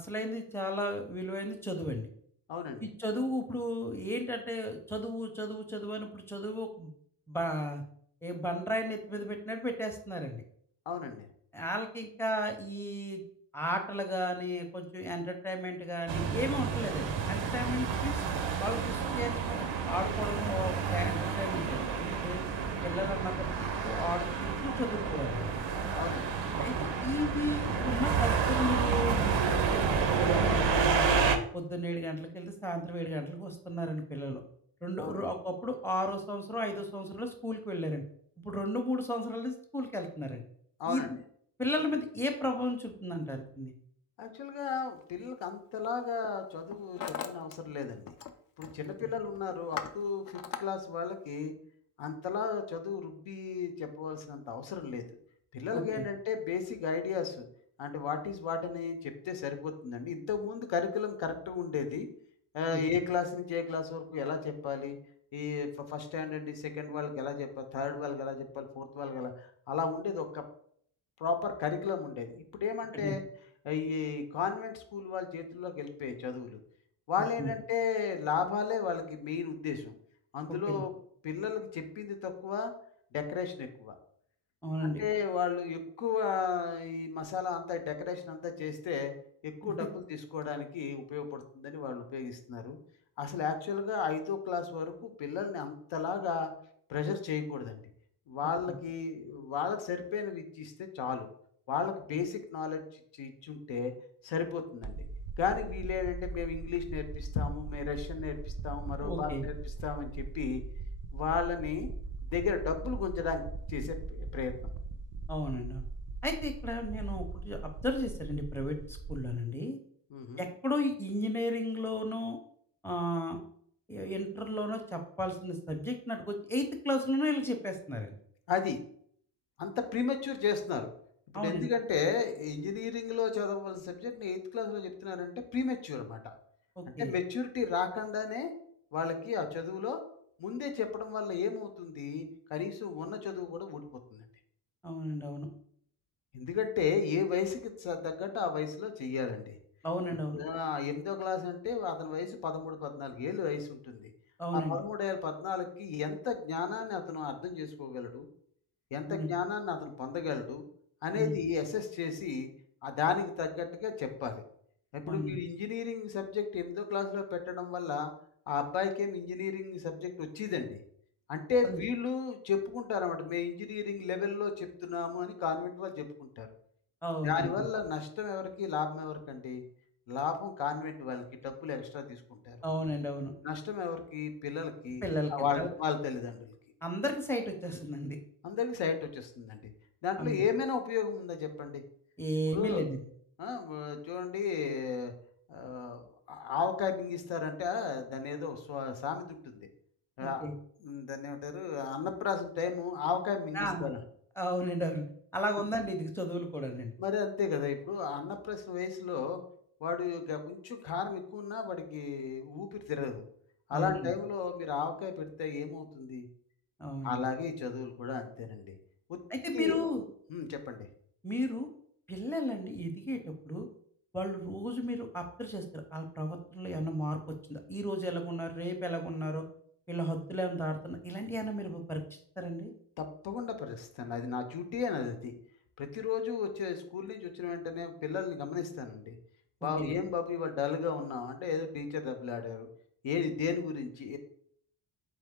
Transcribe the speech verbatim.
అసలైంది చాలా విలువైంది చదువండి. ఈ అవునండి. చదువు ఇప్పుడు ఏంటంటే చదువు, చదువు, చదువు అని ఇప్పుడు చదువు బా ఏ బండరాయి నెత్తి మీద పెట్టినట్టు పెట్టేస్తున్నారండి. అవునండి. ఆళ్ళకింకా ఈ ఆటలు గాని, కొంచెం ఎంటర్‌టైన్‌మెంట్ గాని ఏమి ఉండట్లేదండి. ఎంటర్‌టైన్‌మెంట్ మీన్స్ వాళ్ళు కృషి ఆడుకోవడం ఒక ఎంటర్‌టైన్‌మెంట్ అండి. ఇప్పుడు పిల్లలన్నప్పటికి ఆడుకుంటూ చదువుకోవాలి. అవునండి. అయితే ఇది ఇప్పుడున్న పరిస్థితుల్లో పొద్దున్న ఏడు గంటలకెళ్తే సాయంత్రం ఏడు గంటలకు వస్తున్నారండి పిల్లలు. రెండు రు అవును. ఒకప్పుడు ఆరో సంవత్సరం, ఐదో సంవత్సరంలో స్కూలుకి వెళ్ళారండి. ఇప్పుడు రెండు, మూడు సంవత్సరాల నుంచి స్కూలుకెళ్తున్నారండి. ఇది అవునండి. పిల్లల మీద ఏ ప్రభావం చూపుతుందంటారు ఇది? యాక్చువల్‌గా పిల్లలకి అంతలాగా చదువు చెప్పనవసరం లేదండి. ఇప్పుడు చిన్న పిల్లలున్నారు. అప్ టు ఫిఫ్త్ క్లాస్ వాళ్ళకి అంతలా చదువు రుబ్బి చెప్పవలసినంత అవసరం లేదు. ఓకే. పిల్లలకేంటంటే బేసిక్ ఐడియాస్ అంటే వాట్ ఈస్ వాట్ అని చెప్తే సరిపోతుందండి. ఇంతకుముందు కరిక్యులమ్ కరెక్ట్‌గా ఉండేది. ఆహ్, హ్మ్. ఏ క్లాస్ నుంచి ఏ క్లాస్ వరకు ఎలా చెప్పాలి? ఈ ఫ ఫస్ట్ స్టాండర్డ్, సెకండ్ వాళ్ళకి ఎలా చెప్పాలి? థర్డ్ వాళ్ళకి ఎలా చెప్పాలి? ఫోర్త్ వాళ్ళకి ఎలా అలా ఉండేది. ఒక ప్రాపర్ కరిక్యులమ్ ఉండేది. ఓకే ఇప్పుడేమంటే అండి. ఈ కాన్వెంట్ స్కూల్ వాళ్ళ చేతుల్లోకెళ్ళిపోయాయి చదువులు. ఓకే అండి. వాళ్ళేంటంటే లాభాలే వాళ్ళకి మెయిన్ ఉద్దేశ్యం. ఓకే అందులో అండి. పిల్లలకి చెప్పింది తక్కువ, డెకరేషన్ ఎక్కువ. అవునండి. అంటే వాళ్ళు ఎక్కువ ఈ మసాలా అంతా డెకరేషన్ అంతా చేస్తే ఎక్కువ డబ్బులు తీసుకోవడానికి ఉపయోగపడుతుందని వాళ్ళు ఉపయోగిస్తున్నారు. అసలు యాక్చువల్‌గా ఐదో క్లాస్ వరకు పిల్లల్ని అంతలాగా ప్రెషర్ చేయకూడదండి. ఓకే. వాళ్ళకి, వాళ్ళకి సరిపోయిన విద్య ఇస్తే చాలు. వాళ్ళకి ఓకే. బేసిక్ నాలెడ్జ్ ఇచ్చి ఇచ్చుంటే సరిపోతుందండి. కానీ వీళ్ళేంటంటే మేము ఇంగ్లీష్ నేర్పిస్తాము, మేము రష్యన్ నేర్పిస్తాము, మరో భాష ఓకే. నేర్పిస్తామని చెప్పి వాళ్ళని దగ్గర డబ్బులు గుంజడానికి చేసే ప్రయత్నం. అవునండి. అవును. అయితే ఇక్కడ నేను ఒకటి అబ్జర్వ్ చేశానండి ప్రైవేట్ స్కూల్‌లోనండి. హుహు. ఎక్కడో ఇంజినీరింగ్‌లోనో ఆహ్, ఇ ఇంటర్‌లోనో చెప్పాల్సిన సబ్జెక్ట్ నాటికొచ్చి ఎయిత్ క్లాస్‌లోనే ఈళ్ళకి చెప్పేస్తున్నారండి. అది. అంత ప్రీమెచ్యూర్ చేస్తున్నారు. అవునండి. ఇప్పుడెందుకంటే ఇంజినీరింగ్‌లో చదవవలసిన సబ్జెక్ట్‌ని ఎయిత్ క్లాస్‌లో చెప్తున్నారంటే ప్రీమెచ్యూర్ అన్నమాట. అంటే ఓకే. మెచ్యూరిటీ రాకండానే వాళ్ళకి ఆ చదువులో ముందే చెప్పడం వల్ల ఏమవుతుంది, కనీసం ఉన్న చదువు కూడా ఊడిపోతుందండి. అవునండి. అవును. ఎందుకంటే ఏ వయసుకి స తగ్గట్టు ఆ వయసులో చెయ్యాలండి. అవునండి. అవును. ఆ! ఎనిమిదో క్లాస్ అంటే అతని వయసు పదమూడు, పద్నాలుగు ఏళ్ళు వయసుంటుంది. ఆ అవునండి. పదమూడు ఏళ్ళ పద్నాలుగుకి ఎంత జ్ఞానాన్ని అతను అర్థం చేసుకోగలడు? ఎంత అవునండి. జ్ఞానాన్ని అతను పొందగలడు? అనేది అవునండి. అసెస్ చేసి ఆహ్, దానికి తగ్గట్టుగా చెప్పాలి. ఇప్పుడు అవునండి. వీడు ఇంజినీరింగ్ సబ్జెక్ట్ ఎనిమిదో క్లాస్‌లో పెట్టడం వల్ల ఆ అబ్బాయికేమో ఇంజినీరింగ్ సబ్జెక్ట్ వచ్చేదండి. అంటే అది వీళ్ళు చెప్పుకుంటారన్నమాట. మేము ఇంజినీరింగ్ లెవెల్‌లో చెప్తున్నాము అని కాన్వెంట్ వాళ్ళు చెప్పుకుంటారు. అవునండి. దానివల్ల నష్టం ఎవరికి? లాభం ఎవరికండి? లాభం కాన్వెంట్ వాళ్ళకి డబ్బులు ఎక్స్‌ట్రా తీసుకుంటారు. అవునండి. అవును. నష్టం ఎవరికి? పిల్లలకి, ఆహ్, పిల్లలకి వాళ్ళ ఆళ్ళ వాళ్ళ తల్లిదండ్రులకి. అందరికి సైటొచ్చేస్తుందండి. అందరికి సైట్ వచ్చేస్తుందండి. దాంట్లో అవును. ఏమైనా ఉపయోగం ఉందా చెప్పండి? ఇప్పుడు ఏమీ లేదండి. ఆ! వ చూడండి ఆహ్, ఆవకాయ మింగిస్తారంటే దాన్నేదో స్వ సామెత ఉంటుంది. ఆహ్, ఓకే. హ్మ్. దాన్నేమంటారు? అన్నప్రాసన టైము ఆవకాయ ఆ! మింగిస్తారు. అవునండి. అవును. అలాగుందండి ఇది చదువులు కూడానండి. మరి అంతే గదా! ఇప్పుడు ఆ అన్నప్రాసన వయసులో వాడు ఇక కొంచెం కారం ఎక్కువున్నా వాడికి ఊపిరి తిరగదు. అలాంటి అవునండి. టైంలో మీరు ఆవకాయ పెడితే ఏమవుతుంది? అవునండి. అలాగే ఈ చదువులు కూడా అంతేనండి. అయితే ఉత్తి మీరు, హ్మ్. చెప్పండి. మీరు పిల్లలండి ఎదిగేటప్పుడు వాళ్ళు రోజు మీరు అబ్జర్వ్ చేస్తారు. ఆళ్ళ ప్రవర్తనలో ఏమన్నా మార్పొచ్చిందా? ఈరోజు ఎలాగున్నారు? రేపు ఎలాగున్నారు? వీళ్ళ హద్దులేమైనా దాటుతున్నా ఇలాంటియేమన్నా మీరు పరీక్షిస్తారండి? తప్పకుండా పరిస్తాను. అది నా డ్యూటీయే నాదది. ప్రతిరోజు వచ్చే స్కూల్ నుంచి వచ్చిన వెంటనే పిల్లల్ని గమనిస్తానండి. బాబు ఓకే. ఏం బాబు ఇవాళ డల్‌గా ఉన్నావు? అంటే ఏదో టీచర్ దెబ్బలాడారు. ఏది దేని గురించి?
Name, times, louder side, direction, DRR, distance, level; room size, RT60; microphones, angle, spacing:
voice 1, 0.0-2.1 2.8-6.9 7.3-7.8 8.2-10.4 11.5-13.2 13.5-18.2 18.6-22.4 22.8-25.5 26.6-26.7 27.0-31.1 31.5-34.4 34.8-38.0 38.4-40.4 40.9-41.2 41.6-43.7 55.7-56.0 62.7-62.8 72.9-73.1 77.4-77.5 80.5-80.8 84.6-85.0 89.6-89.9 109.0-109.4 115.3-115.8 116.2-119.8 120.4-122.4 122.8-123.4 123.9-128.1 131.3-131.7 136.8-137.1 144.8-145.5 149.8-150.4 154.4-154.8 159.1-159.3 161.1-161.4 165.1-165.4 171.6-171.8 177.0-177.7 182.6-183.3 185.0-185.7 186.8-188.2 190.2-190.4 192.2-193.0 200.2-200.5 203.5-203.9 204.4-205.0 205.3-206.9 213.7-214.1 216.8-217.3 219.3-220.0 221.2-221.7 222.1-223.7 224.1-227.2 227.5-229.4 229.9-232.7 239.8-239.9, equal, 5° left, 4 dB, 0.6 m, -34 dB
voice 2, 2.5-2.9 10.9-11.3 25.9-26.4 35.0-35.3 40.8-41.1 44.2-48.1 48.6-51.5 52.0-55.0 55.5-57.5 57.8-62.1 62.5-65.0 65.3-70.4 71.2-73.2 73.6-76.6 77.1-79.9 80.3-80.9 81.2-82.7 83.1-83.9 84.8-89.1 89.4-92.8 93.2-96.5 96.9-97.8 98.3-101.3 101.7-102.8 103.2-103.9 104.2-105.1 105.4-109.5 109.8-110.6 111.1-111.9 112.3-113.4 113.7-114.5 120.1-120.5 128.5-128.8 129.6-130.9 131.3-136.3 137.0-138.5 138.9-140.0 140.4-144.2 146.3-149.6 150.3-154.1 154.5-158.3 158.9-160.6 161.0-162.5 162.8-164.4 164.9-168.1 168.5-170.8 171.3-176.5 177.2-179.6 180.1-182.6 183.4-185.0 185.3-186.5 188.4-189.7 190.0-191.8 192.5-192.8 193.4-195.1 195.5-199.6 200.2-200.5 200.8-204.0 207.0-209.4 209.8-213.3 213.7-216.3 217.0-218.7 219.1-219.2 219.5-219.8 220.3-220.8 233.0-235.3 235.8-239.2 239.6-242.7 243.0-244.2, left 6 dB, 85° left, 7 dB, 0.7 m, -34 dB
sound 1, 16.1-31.4, right 5 dB, 90° right, 0.6 m, -30 dB
Hammer, 45.0-45.3 46.0-46.3 46.6-47.5 47.8-48.3 48.6-48.9 49.3-50.6, left 8 dB, 50° left, 0.5 m, -40 dB
sound 2, 104.8-119.3, right 3 dB, 45° right, 0.4 m, -40 dB
3.9 x 3.4 x 3.5 m, 0.63 s
cardioid pair, 110°, 44 cm